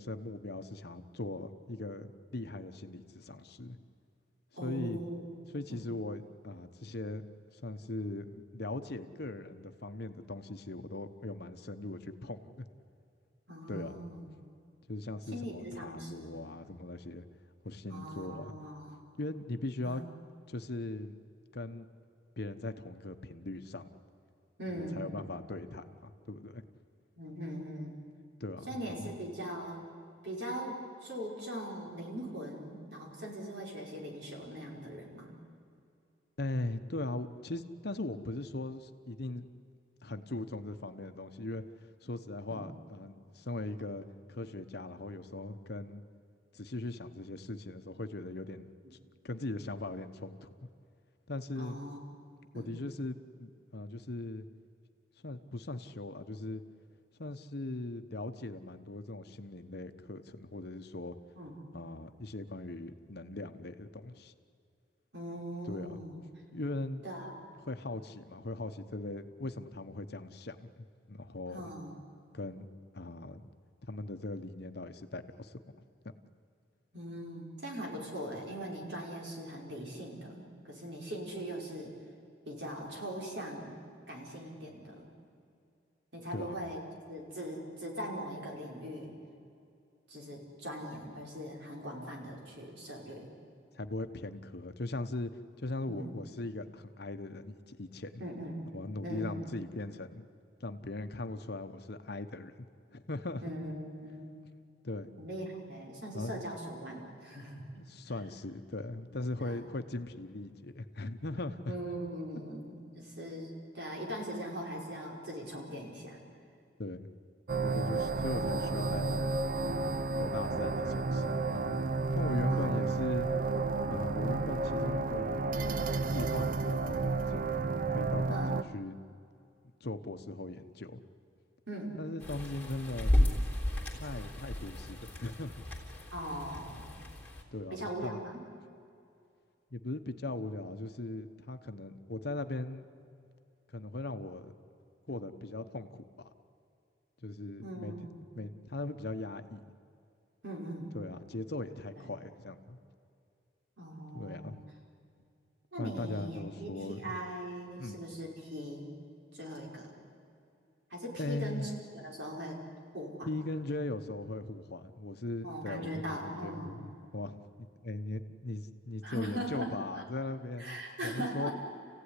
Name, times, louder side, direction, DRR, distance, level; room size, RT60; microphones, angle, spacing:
voice 1, 0.0-3.8 4.6-5.0 5.5-7.3 7.5-12.7 13.7-14.1 14.9-17.2 17.6-18.5 19.2-20.0 20.5-21.1 21.5-21.9 22.4-23.9 24.7-26.6 28.4-29.1 36.4-39.5 40.0-41.6 42.0-46.0 46.5-48.7 49.2-50.7 51.3-51.8 52.5-54.5 55.2-56.6 57.2-61.2 61.7-64.3 65.7-65.9 66.5-67.0 67.6-71.7 72.3-72.7 72.9-73.5 73.9-75.6 86.3-86.6 93.7-95.3 95.6-98.1 98.7-100.3 100.6-102.5 102.9-103.4 104.8-105.1 106.1-106.4 107.8-111.8 116.8-117.1 117.6-119.8 120.2-121.8 122.1-123.3 123.9-125.6 126.1-127.6 127.9-129.0 129.8-131.0 132.0-133.1 133.9-135.6 137.5-138.2 139.7-142.9 143.7-144.5 145.1-146.0 147.2-147.9 148.4-149.6 150.9-152.8 154.1-154.7 155.8-157.2 157.8-158.0 161.2-161.7 163.3-166.9 167.1-170.8 171.0-171.5, left 2 dB, 60° left, 9 dB, 1.1 m, -39 dB
voice 2, 4.5-5.2 5.7-5.9 13.5-14.3 15.3-16.5 17.9-19.0 19.8-20.0 24.6-25.1 27.2-28.0 28.7-29.9 30.2-35.3 42.5-42.6 51.6-52.0 52.5-52.7 61.4-61.6 65.1-66.2 67.0-67.3 71.5-71.9 76.9-81.9 82.5-83.7 84.1-85.1 86.1-86.8 87.1-89.1 90.1-93.3 95.9-96.2 98.2-98.6 99.0-99.4 103.4-104.3 105.2-107.6 109.4-109.7 111.7-116.2 117.7-117.9 122.5-122.8 128.3-128.6 131.7-132.0 136.1-136.9 137.7-138.4 147.6-148.3 150.4-150.9 152.0-152.1 153.8-154.6 155.7-158.9 159.3-159.9 160.9-162.6 162.9-163.3 165.4-166.8 169.0-170.0 170.6-171.5, equal, 65° right, -1 dB, 5.3 m, -40 dB
sound 1, 117.5-128.6, right 3 dB, 45° right, 0.6 m, -31 dB
sound 2, 132.2-137.4, left 1 dB, 10° left, 3.4 m, -33 dB
29.5 x 16.0 x 9.9 m, 2.5 s
head